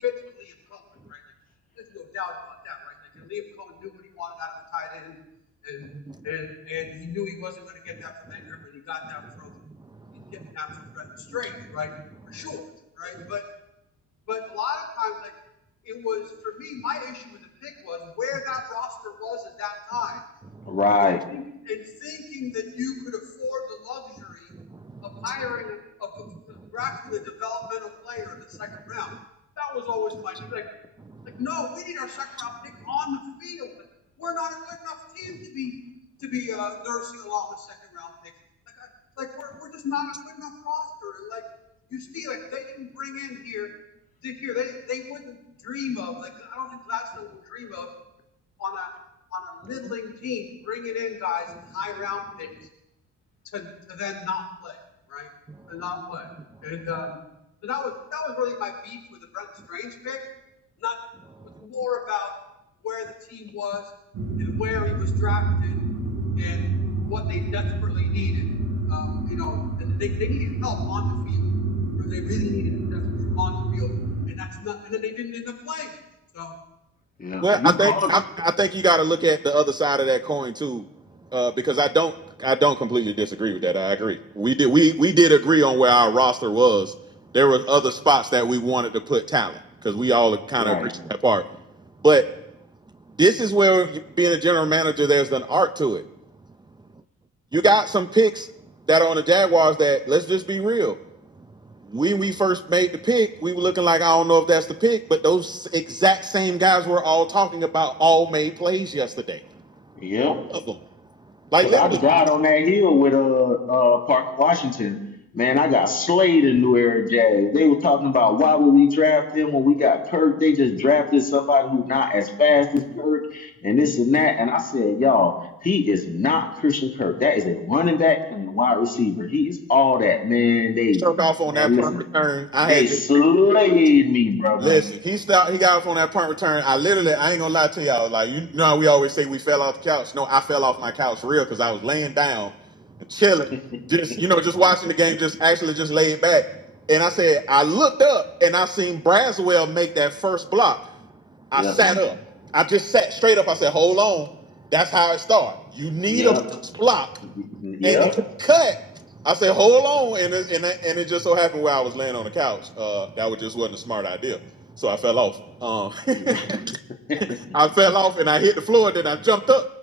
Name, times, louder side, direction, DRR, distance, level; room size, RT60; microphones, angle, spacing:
voice 1, 0.0-0.8 1.1-1.2 1.9-5.2 5.6-5.9 6.2-9.5 10.1-10.7 10.9-11.9 12.3-12.7 13.0-13.4 14.3-15.3 15.9-20.2 21.0-24.5 25.0-26.1 26.5-29.1 29.6-30.6 31.4-33.7 34.2-35.7 36.2-38.3 38.7-38.9 39.2-41.4 41.9-43.7 44.2-45.4 45.6-47.9 48.6-48.9 49.3-52.5 53.5-54.8 55.1-55.3 55.7-56.3 56.6-57.2 57.6-59.0 59.3-60.2 60.8-61.0 61.6-62.3 62.8-63.9 64.4-65.7 66.4-66.7 67.1-68.5 68.9-71.4 72.0-73.9 74.3-76.0 76.3-76.5, left 7 dB, 70° left, 3 dB, 3.9 m, -33 dB
voice 2, 20.7-21.2 77.2-78.1 90.6-90.9 110.0-110.3 111.6-115.0 115.3-125.3 125.6-131.1 131.5-132.0 132.6-134.8 151.5-151.7 156.1-156.4 157.6-158.1 166.1-166.5 167.1-167.2, left 4 dB, 30° left, 3 dB, 1.9 m, -19 dB
sound 1, 64.1-74.3, right 2 dB, 85° right, 5.8 m, -26 dB
voice 3, 77.4-80.8 81.3-82.1 82.4-86.9 87.3-90.9 91.2-91.4 92.0-92.2 93.2-96.0 97.5-98.5 98.9-101.0 101.9-109.4 110.2-110.6 111.5-111.8 131.0-133.0 134.6-142.5 143.1-143.5 143.9-146.4 146.9-150.8 151.5-152.1 152.5-154.3 154.7-156.4 156.8-157.1 157.8-158.1 158.4-158.8 159.2-164.4 164.8-165.3 165.6-166.7 167.2-167.3 167.5-169.6, right 2 dB, 15° right, 12 dB, 0.6 m, -20 dB
28.0 x 13.5 x 3.7 m, 0.83 s
cardioid pair, 90°, 30 cm